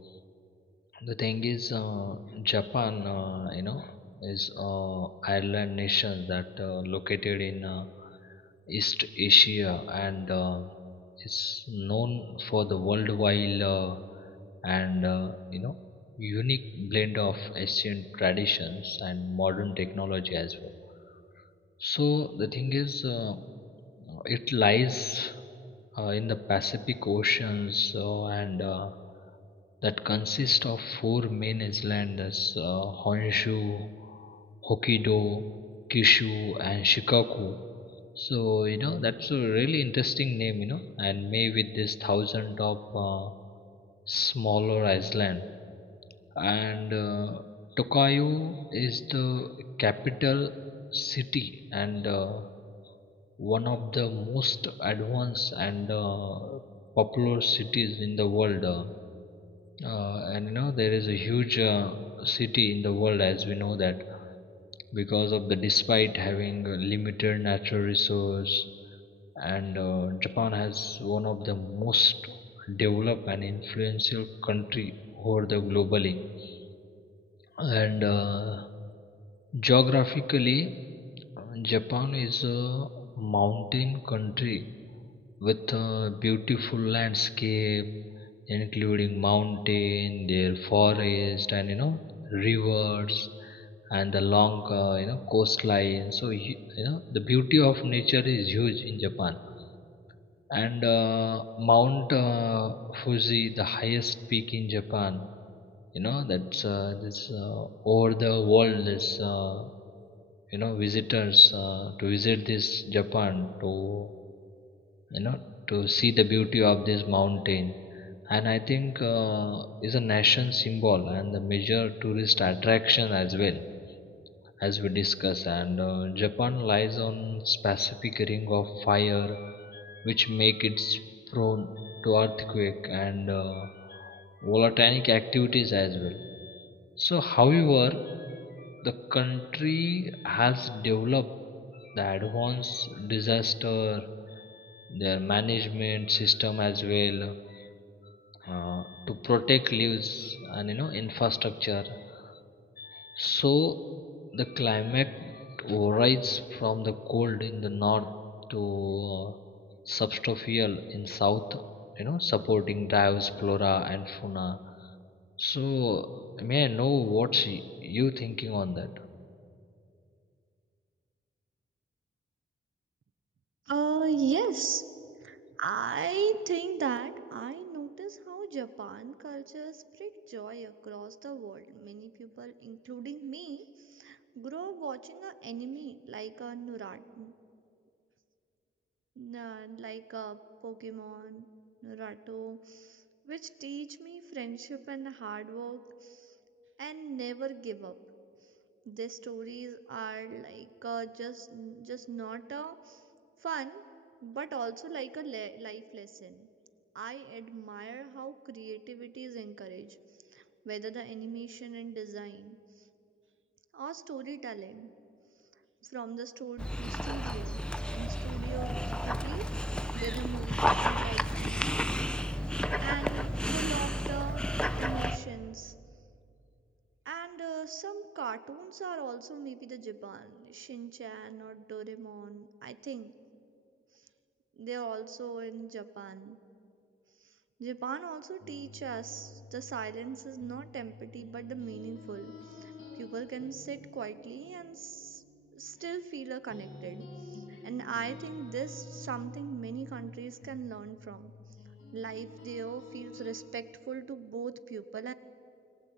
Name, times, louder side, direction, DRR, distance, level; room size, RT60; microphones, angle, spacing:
voice 1, 0.9-3.9 4.2-8.1 8.7-10.7 11.2-14.0 14.6-15.7 16.2-20.7 21.8-23.4 24.0-25.4 25.9-29.0 29.8-35.4 35.9-37.6 38.2-43.3 44.1-45.5 46.4-47.4 47.8-49.5 49.8-50.5 50.9-52.5 53.4-56.6 57.0-58.9 59.8-64.3 64.9-68.7 69.4-76.6 77.6-78.7 79.5-80.8 81.4-84.7 85.4-87.9 88.5-99.4 100.5-105.3 105.9-109.7 110.5-114.1 115.1-123.6 124.6-136.7 137.0-141.3 141.8-144.1 144.4-147.7 148.4-152.4 152.8-153.8 154.3-158.1 158.5-159.4 159.9-161.6 162.0-164.7 165.4-166.1 166.4-168.9, left 5 dB, 50° left, 15 dB, 1.0 m, -27 dB
voice 2, 173.7-174.8 175.2-187.3 189.2-191.5 191.8-196.3 196.8-198.0 198.9-203.0 203.4-203.8 204.2-206.5 206.9-210.0 210.3-212.6 213.7-214.9 215.8-217.6 217.9-219.5 219.9-221.8 222.8-224.4 224.8-225.7 227.0-233.1 234.6-236.4 237.6-245.2 245.5-251.3 251.9-255.1, right 6 dB, 80° right, 15 dB, 1.0 m, -38 dB
Dog, 216.6-225.2, equal, 5° left, 0.9 m, -32 dB
sound 1, 238.4-246.2 246.5-253.3, left 3 dB, 80° left, 7.1 m, -49 dB
29.0 x 22.5 x 8.8 m, 2.5 s
wide cardioid pair, 135°, 20 cm